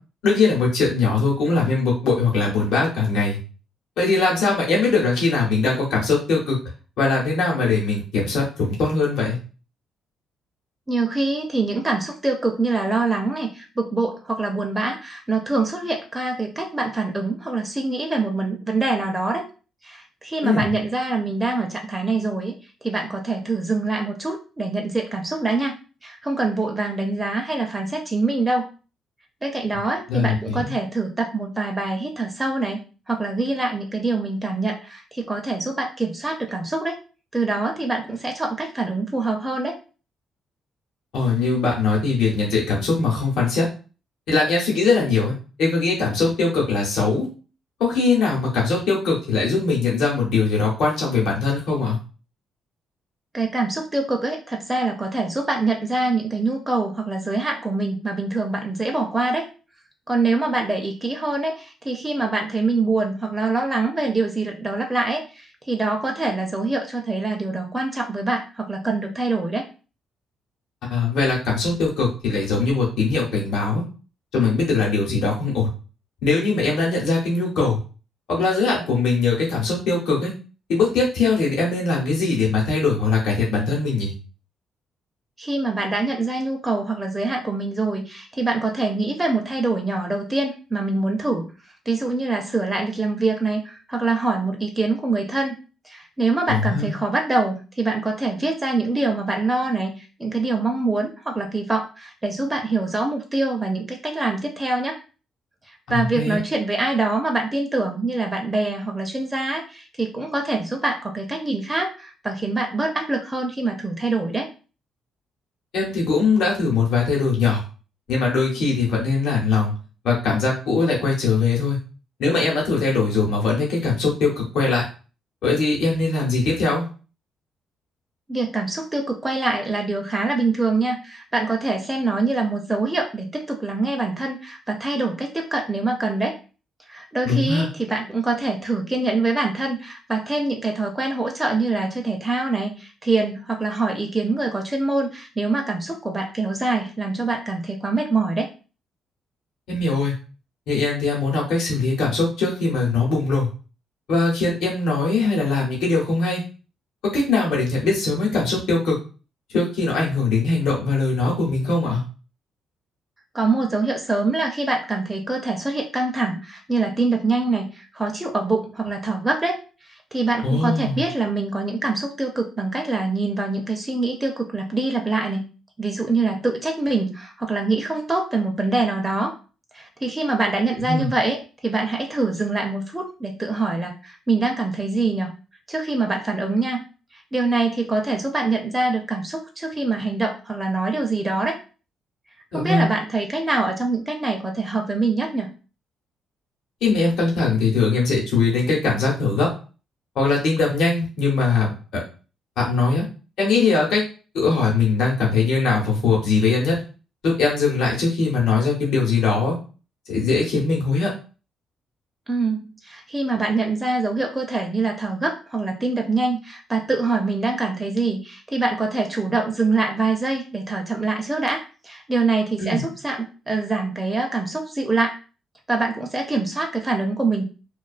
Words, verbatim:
Đôi khi là một chuyện nhỏ thôi cũng làm em bực bội hoặc là buồn bã cả ngày. Vậy thì làm sao mà em biết được là khi nào mình đang có cảm xúc tiêu cực và làm thế nào mà để mình kiểm soát chúng tốt hơn vậy? Nhiều khi ấy, thì những cảm xúc tiêu cực như là lo lắng này, bực bội hoặc là buồn bã nó thường xuất hiện qua cái cách bạn phản ứng hoặc là suy nghĩ về một vấn vấn đề nào đó đấy. Khi mà bạn Ừm, nhận ra là mình đang ở trạng thái này rồi ấy, thì bạn có thể thử dừng lại một chút để nhận diện cảm xúc đã nha. Không cần vội vàng đánh giá hay là phán xét chính mình đâu. Bên cạnh đó ấy, thì ra là bạn cũng có vậy. thể thử tập một vài bài hít thở sâu này hoặc là ghi lại những cái điều mình cảm nhận thì có thể giúp bạn kiểm soát được cảm xúc đấy. Từ đó thì bạn cũng sẽ chọn cách phản ứng phù hợp hơn đấy. Ờ, như bạn nói thì việc nhận diện cảm xúc mà không phán xét thì làm em suy nghĩ rất là nhiều ấy. Em cứ nghĩ cảm xúc tiêu cực là xấu. Có khi nào mà cảm xúc tiêu cực thì lại giúp mình nhận ra một điều gì đó quan trọng về bản thân không ạ? Cái cảm xúc tiêu cực ấy, thật ra là có thể giúp bạn nhận ra những cái nhu cầu hoặc là giới hạn của mình mà bình thường bạn dễ bỏ qua đấy. Còn nếu mà bạn để ý kỹ hơn ấy, thì khi mà bạn thấy mình buồn hoặc là lo lắng về điều gì đó lặp lại ấy, thì đó có thể là dấu hiệu cho thấy là điều đó quan trọng với bạn hoặc là cần được thay đổi đấy. À, vậy là cảm xúc tiêu cực thì lại giống như một tín hiệu cảnh báo cho mình biết được là điều gì đó không ổn. Nếu như mà em đã nhận ra cái nhu cầu hoặc là giới hạn của mình nhờ cái cảm xúc tiêu cực ấy, thì bước tiếp theo thì em nên làm cái gì để mà thay đổi hoặc là cải thiện bản thân mình nhỉ? Khi mà bạn đã nhận ra nhu cầu hoặc là giới hạn của mình rồi, thì bạn có thể nghĩ về một thay đổi nhỏ đầu tiên mà mình muốn thử. Ví dụ như là sửa lại lịch làm việc này, hoặc là hỏi một ý kiến của người thân. Nếu mà Ờ bạn cảm ha. thấy khó bắt đầu thì bạn có thể viết ra những điều mà bạn lo này, những cái điều mong muốn hoặc là kỳ vọng để giúp bạn hiểu rõ mục tiêu và những cái cách làm tiếp theo nhé. À, Và việc hay nói á. chuyện với ai đó mà bạn tin tưởng như là bạn bè hoặc là chuyên gia ấy, thì cũng có thể giúp bạn có cái cách nhìn khác và khiến bạn bớt áp lực hơn khi mà thử thay đổi đấy. Em thì cũng đã thử một vài thay đổi nhỏ, nhưng mà đôi khi thì vẫn thấy nản lòng và cảm giác cũ lại quay trở về thôi. Nếu mà em đã thử thay đổi rồi mà vẫn thấy cái cảm xúc tiêu cực quay lại, vậy thì em nên làm gì tiếp theo? Việc cảm xúc tiêu cực quay lại là điều khá là bình thường nha. Bạn có thể xem nó như là một dấu hiệu để tiếp tục lắng nghe bản thân và thay đổi cách tiếp cận nếu mà cần đấy. Đôi Đúng khi ý, ha. thì bạn cũng có thể thử kiên nhẫn với bản thân và thêm những cái thói quen hỗ trợ như là chơi thể thao này, thiền hoặc là hỏi ý kiến người có chuyên môn nếu mà cảm xúc của bạn kéo dài làm cho bạn cảm thấy quá mệt mỏi đấy. Em hiểu rồi. Như em thì em muốn học cách xử lý cảm xúc trước khi mà nó bùng nổ và khiến em nói hay là làm những cái điều không hay. Có cách nào mà để nhận biết sớm cái cảm xúc tiêu cực trước khi nó ảnh hưởng đến hành động và lời nói của mình không ạ? Có một dấu hiệu sớm là khi bạn cảm thấy cơ thể xuất hiện căng thẳng như là tim đập nhanh này, khó chịu ở bụng hoặc là thở gấp đấy. Thì bạn Ồ, cũng có thể biết là mình có những cảm xúc tiêu cực bằng cách là nhìn vào những cái suy nghĩ tiêu cực lặp đi lặp lại này. Ví dụ như là tự trách mình hoặc là nghĩ không tốt về một vấn đề nào đó. Thì khi mà bạn đã nhận ra đúng như rồi. vậy ấy, thì bạn hãy thử dừng lại một phút để tự hỏi là mình đang cảm thấy gì nhỉ? Trước khi mà bạn phản ứng nha. Điều này thì có thể giúp bạn nhận ra được cảm xúc trước khi mà hành động hoặc là nói điều gì đó đấy. Dạ Không biết là vâng. bạn thấy cách nào ở trong những cách này có thể hợp với mình nhất nhỉ? Khi mà em căng thẳng thì thường em sẽ chú ý đến cái cảm giác thở gấp hoặc là tim đập nhanh nhưng mà ờ, bạn nói á, em nghĩ thì ở cách tự hỏi mình đang cảm thấy như nào và phù hợp gì với em nhất giúp em dừng lại trước khi mà nói ra cái điều gì đó sẽ dễ khiến mình hối hận. Ừm, Khi mà bạn nhận ra dấu hiệu cơ thể như là thở gấp hoặc là tim đập nhanh và tự hỏi mình đang cảm thấy gì thì bạn có thể chủ động dừng lại vài giây để thở chậm lại trước đã. Điều này thì sẽ Ừm. giúp giảm ờ, giảm cái ờ, cảm xúc dịu lại và bạn cũng sẽ kiểm soát cái phản ứng của mình.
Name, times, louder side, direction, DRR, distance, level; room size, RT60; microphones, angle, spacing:
voice 1, 0.2-3.4 4.0-6.6 7.0-9.4 20.4-20.7 30.1-30.6 41.1-43.7 44.3-47.3 47.8-52.0 70.8-73.8 74.3-75.7 76.2-77.8 78.3-80.3 80.7-84.1 96.5-96.9 105.9-106.4 115.7-117.6 118.1-119.7 120.0-121.8 122.2-124.8 125.4-126.9 137.2-137.7 149.7-150.1 150.7-153.5 154.1-156.4 157.1-159.0 159.5-162.0 170.4-171.0 180.9-181.1 192.5-192.9 196.8-199.5 200.1-202.0 202.6-203.0 203.4-204.0 204.3-206.7 207.2-209.5 210.1-211.1 222.6-222.8, left 4 dB, 80° left, -3 dB, 0.8 m, -21 dB
voice 2, 10.9-19.4 19.8-22.6 22.8-28.7 29.4-36.9 37.3-39.8 53.3-59.5 60.1-69.7 85.4-91.5 91.9-95.6 95.8-105.0 105.7-114.5 128.3-136.4 136.9-148.5 163.3-169.6 169.9-175.4 175.8-179.4 179.7-181.4 181.6-185.3 185.7-186.8 187.1-191.6 192.5-195.5 212.3-225.1 225.7-227.4, right 3 dB, 15° right, 1 dB, 0.4 m, -24 dB
2.4 x 2.3 x 2.4 m, 0.35 s
cardioid pair, 90°, 0 cm